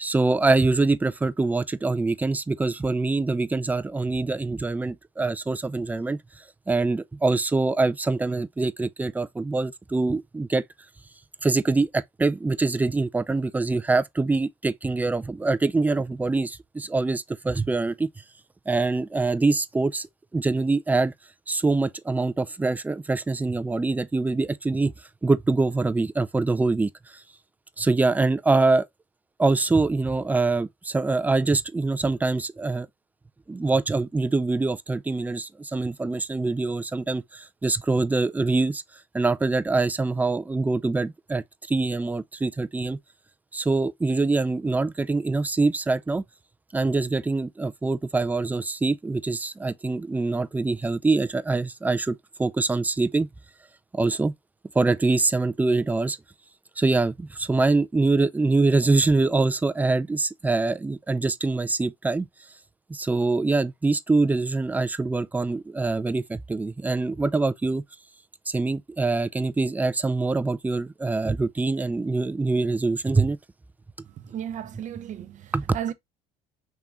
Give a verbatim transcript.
So I usually prefer to watch it on weekends, because for me the weekends are only the enjoyment, uh, source of enjoyment. And also I sometimes play cricket or football to get physically active, which is really important, because you have to be taking care of uh, taking care of body is, is always the first priority. And uh, these sports generally add so much amount of fresh freshness in your body that you will be actually good to go for a week, uh, for the whole week. So yeah. And uh also, you know uh, so uh, I just, you know sometimes uh, watch a YouTube video of thirty minutes, some informational video, or sometimes just scroll the reels. And after that I somehow go to bed at three a.m or three thirty a.m. So usually I'm not getting enough sleeps right now. I'm just getting uh, four to five hours of sleep, which is, I think, not very healthy. I, I, I should focus on sleeping also for at least seven to eight hours. So yeah. So my new re- new Year resolution will also add uh, adjusting my sleep time. So yeah, these two resolution I should work on uh, very effectively. And what about you, Semi? Uh, can you please add some more about your uh, routine and new, new Year resolutions in it? Yeah, absolutely. As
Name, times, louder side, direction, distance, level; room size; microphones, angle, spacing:
voice 1, 0.0-6.2 6.7-10.6 11.4-18.1 18.7-21.1 21.5-24.9 25.2-27.2 27.8-28.9 29.4-32.9 33.5-38.8 39.1-43.0 43.5-46.2 46.7-53.3 53.9-54.3 54.7-56.2 56.8-62.3 62.9-67.8 68.5-73.4 75.5-75.6, right 3 dB, 10° right, 0.3 m, -24 dB
voice 2, 74.1-75.9, right 10 dB, 50° right, 0.6 m, -35 dB
3.6 x 3.0 x 3.4 m
supercardioid pair, 85°, 17 cm